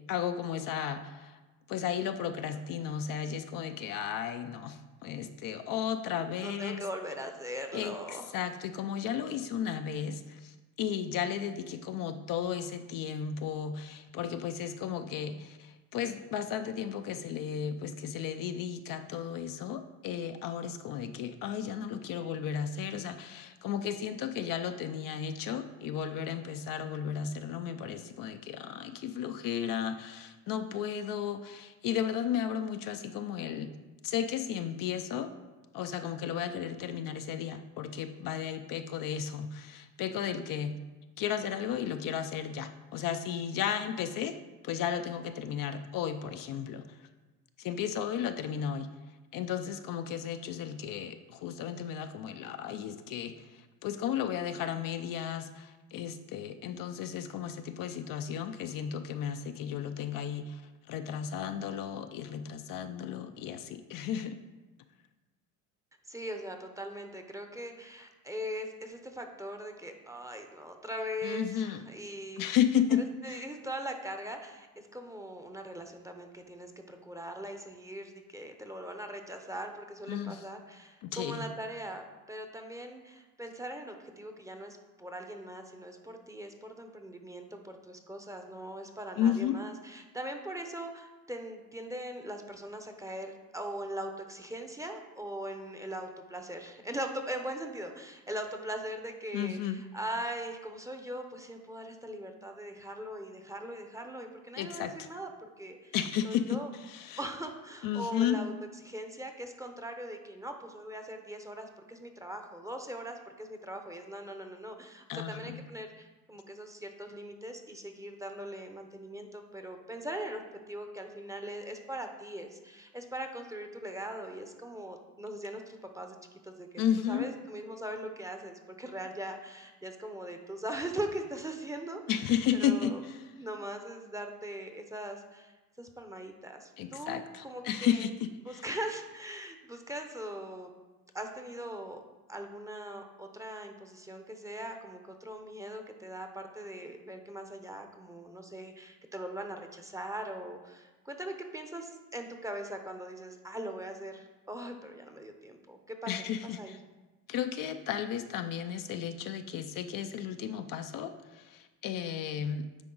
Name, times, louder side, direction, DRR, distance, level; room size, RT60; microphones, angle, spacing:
voice 1, 0.0-1.4 1.7-6.8 7.7-33.7 34.0-35.3 35.7-40.8 41.2-44.4 44.6-47.1 47.6-48.9 49.3-60.6 60.9-64.3 71.2-71.8 72.4-73.4 80.1-80.4 81.0-81.5 89.2-89.6 99.3-99.8 104.6-105.1 105.9-107.2 107.8-108.5 115.1-115.6 126.8-127.3 132.1-133.2 136.8-138.6 156.1-156.8 157.3-162.7, left 9 dB, 55° left, 8 dB, 0.5 m, -34 dB
voice 2, 6.4-8.2 66.1-72.5 73.0-105.9 106.2-106.7 107.2-108.5 108.8-120.4 120.7-133.0 133.3-138.1 138.5-140.7 141.1-142.0 142.3-156.1 156.6-156.8, right 1 dB, 10° right, 5 dB, 0.8 m, -41 dB
9.7 x 3.7 x 3.9 m, 1.2 s
supercardioid pair, 85°, 40 cm